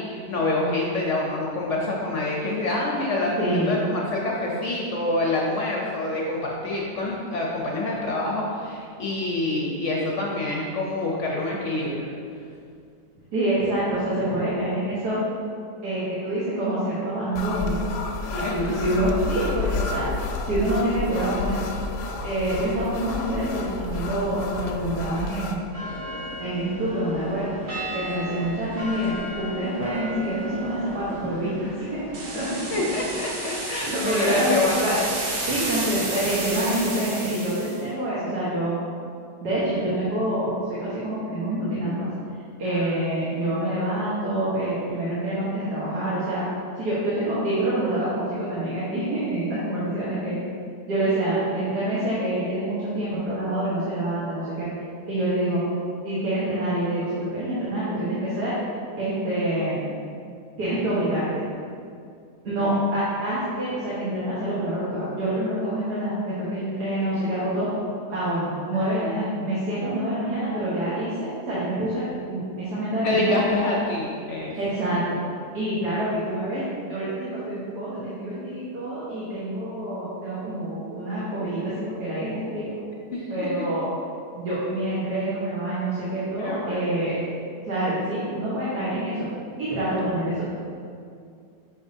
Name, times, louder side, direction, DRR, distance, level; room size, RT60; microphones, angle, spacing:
voice 1, 0.0-12.1 18.3-18.7 32.7-34.9 42.6-43.0 62.5-62.8 68.7-69.2 73.0-74.6 83.1-83.6 86.4-87.1 90.0-90.1, left 2 dB, 55° left, -2 dB, 0.9 m, -27 dB
voice 2, 3.4-3.8 13.3-15.2 15.8-17.8 18.2-20.1 20.4-21.6 22.2-25.6 26.4-32.0 32.3-32.6 33.8-35.0 35.5-38.7 39.4-42.1 42.6-46.4 46.8-50.4 50.9-54.7 55.1-55.6 56.0-58.5 59.0-59.8 60.6-61.3 62.4-67.7 68.1-73.4 74.6-75.0 75.5-82.8 83.3-83.9 84.3-87.2 87.6-89.2 89.6-90.4, right 1 dB, 70° right, -9 dB, 1.8 m, -26 dB
sound 1, 17.4-25.6, left 4 dB, 75° left, 1.1 m, -31 dB
sound 2, 25.7-33.1, equal, 85° right, 2.3 m, -36 dB
sound 3, 32.1-37.8, right 2 dB, 45° right, 1.3 m, -31 dB
8.4 x 5.2 x 2.7 m, 2.3 s
omnidirectional pair, 1.8 m